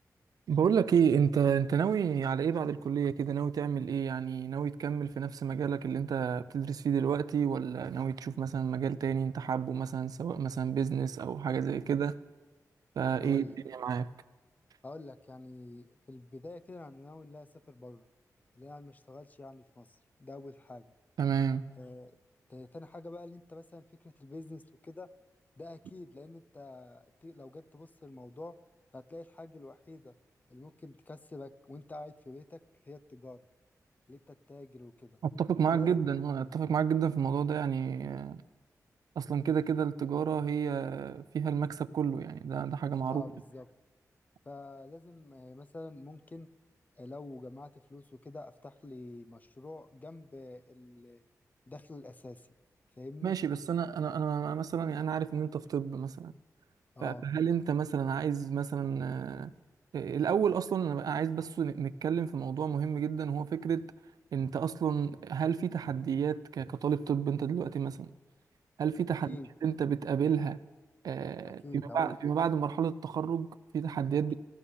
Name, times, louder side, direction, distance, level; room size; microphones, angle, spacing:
voice 1, 0.5-12.2 13.0-14.1 21.2-21.7 35.2-38.4 39.2-43.2 53.2-56.3 57.0-59.5 59.9-63.9 64.3-68.1 68.8-69.4 69.6-70.6 71.0-71.6 71.9-74.4, right 7 dB, 85° right, 0.5 m, -30 dB
voice 2, 13.2-13.5 14.8-18.1 18.5-20.8 21.7-22.2 22.5-25.1 25.6-28.6 28.9-30.1 30.5-33.4 34.1-35.2 35.7-36.1 43.0-43.7 44.5-46.5 47.0-51.2 51.7-52.5 53.0-53.3 57.0-57.3 69.3-69.5 71.4-72.2 74.3-74.4, left 2 dB, 25° left, 0.6 m, -47 dB
14.5 x 11.5 x 7.0 m
wide cardioid pair, 135°, 6 cm